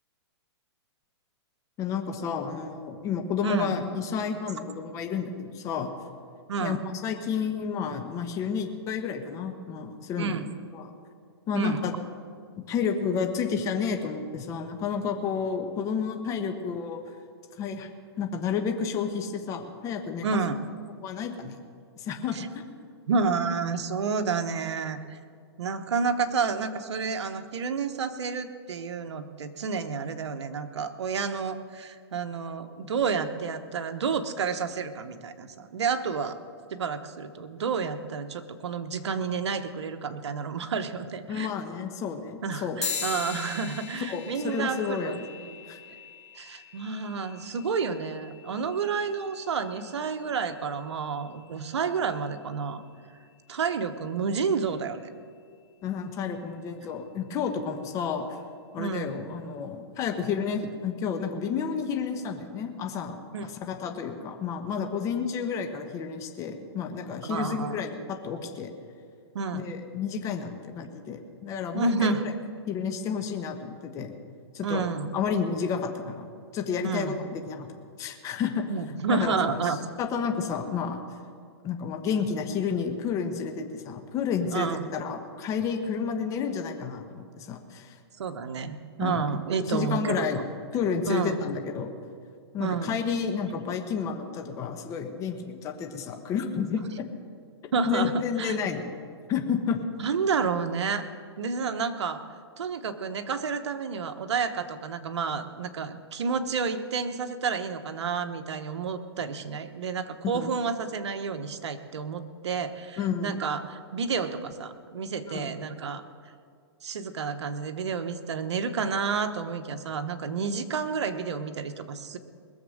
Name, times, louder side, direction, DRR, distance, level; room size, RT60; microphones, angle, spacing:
voice 1, 1.8-5.9 6.6-6.8 7.0-10.4 10.7-10.9 11.5-11.9 12.7-17.0 17.6-17.9 18.2-20.3 21.0-21.6 22.0-22.6 41.3-42.8 44.1-45.2 45.7-45.8 55.8-58.4 58.7-63.2 63.4-68.7 69.5-71.9 72.7-74.1 74.5-74.9 75.1-76.3 76.5-77.7 78.0-78.6 79.1-81.0 81.6-84.7 84.9-88.0 89.0-89.2 89.7-90.4 90.7-91.9 92.5-97.1 97.9-98.9 99.3-99.8 110.3-110.5 113.0-113.4 115.3-115.5, left 6 dB, 20° left, 5 dB, 1.1 m, -31 dB
voice 2, 3.4-3.8 6.5-6.8 10.2-10.5 11.5-11.9 20.2-20.6 22.3-22.5 23.1-25.2 25.6-36.4 36.7-41.5 42.4-45.6 46.3-52.8 53.5-55.1 58.8-59.2 63.3-63.5 67.2-67.8 69.3-69.7 71.7-72.2 74.6-75.1 76.8-77.2 78.7-79.8 84.5-84.9 88.2-90.3 91.1-91.4 92.6-93.0 97.7-98.6 100.0-101.0 101.4-102.2 102.6-116.0 116.8-122.2, right 5 dB, 80° right, 8 dB, 1.1 m, -30 dB
sound 1, 42.8-52.6, left 6 dB, 90° left, 2.1 m, -41 dB
20.5 x 7.3 x 6.4 m, 2.1 s
hypercardioid pair, 145°, 14 cm